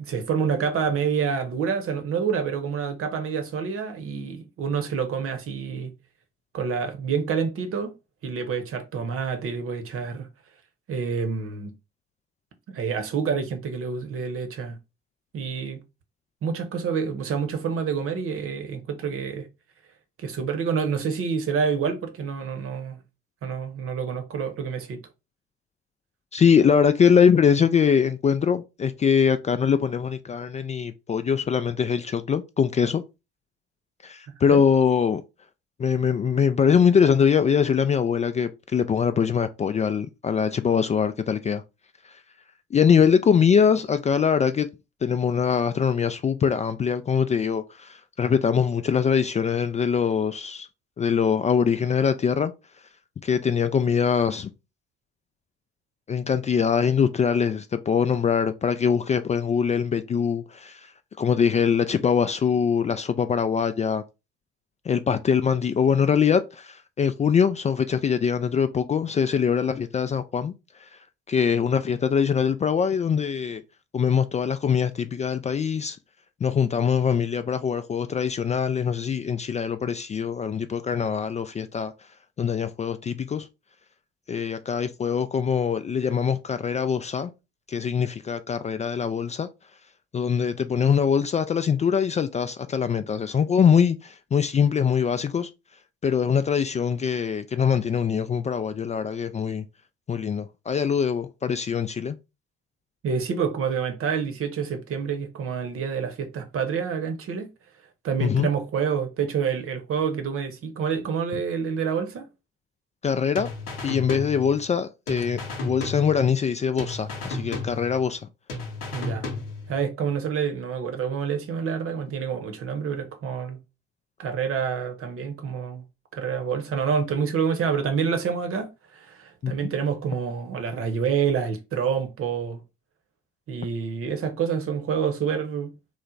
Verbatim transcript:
se forma una capa media dura, o sea, no, no dura, pero como una capa media sólida y uno se lo come así con la bien calentito y le puede echar tomate, le puede echar em, eh, azúcar, hay gente que le, le- le echa y muchas cosas, de, o sea, muchas formas de comer y eh, encuentro que, que es súper rico. No, no sé si será igual porque no, no, no, no, no, no lo conozco lo, lo que me decís tú. Sí, la verdad que la diferencia que encuentro es que acá no le ponemos ni carne ni pollo, solamente es el choclo con queso. Ajá. Pero me, me, me parece muy interesante. Voy a, voy a decirle a mi abuela que, que le ponga la próxima vez pollo al, a la chipa a ver qué tal queda. Y a nivel de comidas, acá la verdad que tenemos una gastronomía súper amplia. Como te digo, respetamos mucho las tradiciones de los, de los aborígenes de la tierra, que tenían comidas en cantidades industriales. Te puedo nombrar para que busques después en Google el mbejú, como te dije, la chipa guazú, la sopa paraguaya, el pastel mandí. O bueno, en realidad, en junio, son fechas que ya llegan dentro de poco, se celebra la fiesta de San Juan, que es una fiesta tradicional del Paraguay donde comemos todas las comidas típicas del país, nos juntamos en familia para jugar juegos tradicionales. No sé si en Chile hay lo parecido, algún tipo de carnaval o fiesta donde haya juegos típicos. Eh, acá hay juegos como le llamamos carrera bolsa, que significa carrera de la bolsa, donde te pones una bolsa hasta la cintura y saltas hasta la meta. O sea, son juegos muy, muy simples, muy básicos, pero es una tradición que, que nos mantiene unidos como paraguayos. La verdad que es muy, muy lindo. ¿Hay algo de parecido en Chile? Eh, sí, pues como te comentaba, el dieciocho de septiembre, que es como el día de las fiestas patrias acá en Chile, también Ujú. tenemos juegos. De hecho, el, el juego que tú me decís, ¿cómo, le, cómo le- el, el de la bolsa? Carrera, y en vez de bolsa, eh, bolsa en guaraní se dice bosa, así que carrera bosa. Ya. Ah, es como nosotros le, no me acuerdo cómo le decimos, la verdad, como tiene como mucho nombre, pero es como carrera también, como carrera bolsa. No, no, no estoy muy seguro cómo se llama, pero también lo hacemos acá. También Ujú. tenemos como la rayuela, el trompo, y esas cosas son juegos súper.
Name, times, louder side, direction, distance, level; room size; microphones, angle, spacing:
voice 1, 0.0-5.9 6.5-7.9 8.2-10.3 10.9-11.7 12.7-14.8 15.3-15.8 16.4-19.5 20.2-23.0 23.4-25.0 34.5-34.6 103.0-107.5 108.0-112.3 118.9-119.3 119.7-123.6 124.2-125.8 126.1-132.6 133.5-135.7, right 6 dB, 50° right, 0.8 m, -27 dB
voice 2, 26.3-33.0 34.0-35.2 35.8-41.6 42.7-44.7 45.0-50.7 51.0-52.5 53.2-54.5 56.1-60.8 61.2-64.0 64.9-70.5 71.3-73.6 73.9-76.0 76.4-81.9 82.4-83.5 84.3-87.3 87.7-89.5 90.1-95.5 96.0-99.6 100.1-102.2 108.2-108.5 113.0-113.5 113.8-118.2 129.4-129.5, left 7 dB, 25° left, 0.3 m, -23 dB
sound 1, 113.4-114.8 115.1-116.5 116.8-118.2 118.5-119.8, left 3 dB, 80° left, 0.8 m, -34 dB
3.2 x 2.0 x 3.8 m
figure-of-eight pair, 45°, 29 cm